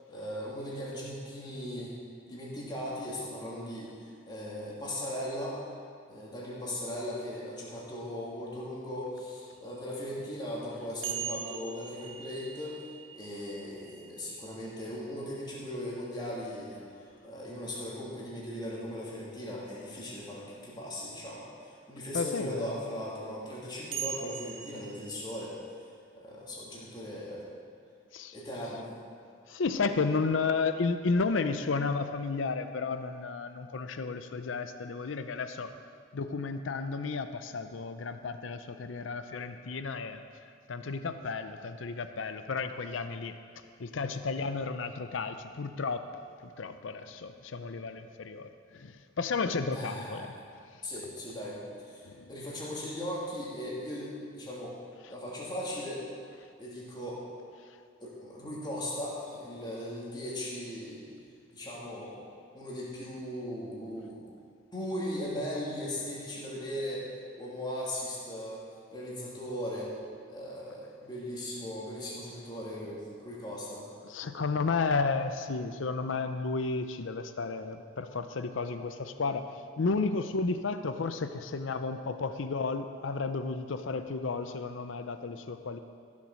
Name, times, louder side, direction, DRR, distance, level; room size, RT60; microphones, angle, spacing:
voice 1, 0.1-1.9 2.3-5.6 6.1-12.8 13.1-25.6 26.1-27.5 28.3-28.9 49.7-50.3 50.8-51.6 51.9-54.8 55.1-56.0 56.6-57.2 58.0-61.0 61.5-62.2 62.5-64.2 64.7-67.1 67.4-68.6 68.9-69.9 70.3-73.8, left 1 dB, 25° left, -6 dB, 2.9 m, -38 dB
sound 1, 11.0-15.3 17.1-17.2 20.2-20.3 23.9-25.5, right 8 dB, 85° right, 0.9 m, -41 dB
voice 2, 22.1-22.8 28.1-28.4 29.5-35.7 36.1-40.2 40.7-43.3 43.8-46.0 46.4-50.3 50.7-50.8 52.0-52.3 74.0-85.8, left 4 dB, 80° left, 9 dB, 0.6 m, -32 dB
15.0 x 7.5 x 6.3 m, 2.2 s
head